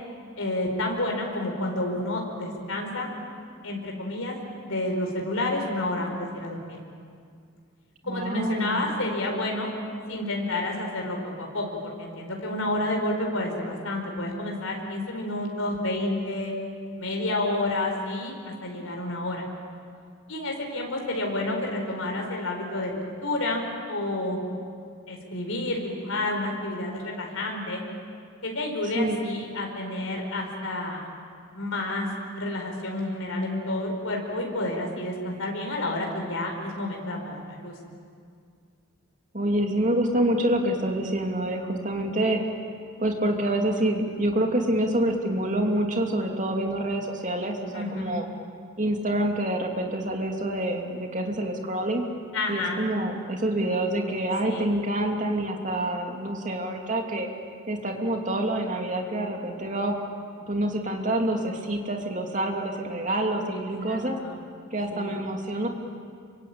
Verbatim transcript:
eh, tan buena como cuando uno descansa, entre comillas, de los celulares una hora antes de ir a dormir. Como te mencionaba, sería bueno si intentaras hacerlo poco a poco, porque entiendo que una hora de golpe puede ser bastante. Puedes comenzar quince minutos, veinte, media hora, así, hasta llegar a una hora. Y en ese tiempo sería bueno que retomaras el hábito de lectura o escribir, dibujar, una actividad relajante que te ayude así a tener hasta más relajación general en todo el cuerpo y poder así descansar bien a la hora que ya es momento de apagar las luces. Oye, sí me gusta mucho lo que estás diciendo, eh, justamente, pues porque a veces sí, yo creo que sí me sobreestimulo mucho, sobre todo viendo redes sociales, o sea, como Instagram, que de repente sale esto de, de que haces el scrolling, y es Ajá, como esos videos de que, ay, te sí, encantan, y hasta, no sé, ahorita que está como todo lo de Navidad, que de repente veo, pues no sé, tantas lucecitas y los árboles y regalos y mil cosas, exacto, que hasta me sí. emociono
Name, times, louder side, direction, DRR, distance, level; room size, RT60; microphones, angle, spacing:
voice 1, 0.4-3.1 3.6-6.8 8.1-9.7 10.1-16.5 17.0-19.4 20.3-23.6 23.9-24.4 25.1-27.8 28.4-31.0 31.5-32.1 32.3-37.7 47.7-48.2 52.3-52.8 54.5-54.7 63.9-64.4 64.9-65.2, left 2 dB, 80° left, 1 dB, 4.9 m, -30 dB
voice 2, 8.0-8.9 28.9-29.2 39.3-42.4 43.0-48.2 48.8-52.0 52.5-57.3 57.7-60.0 60.5-64.2 64.7-65.7, right 1 dB, 35° right, 2 dB, 2.9 m, -27 dB
27.0 x 24.5 x 8.8 m, 2.2 s
head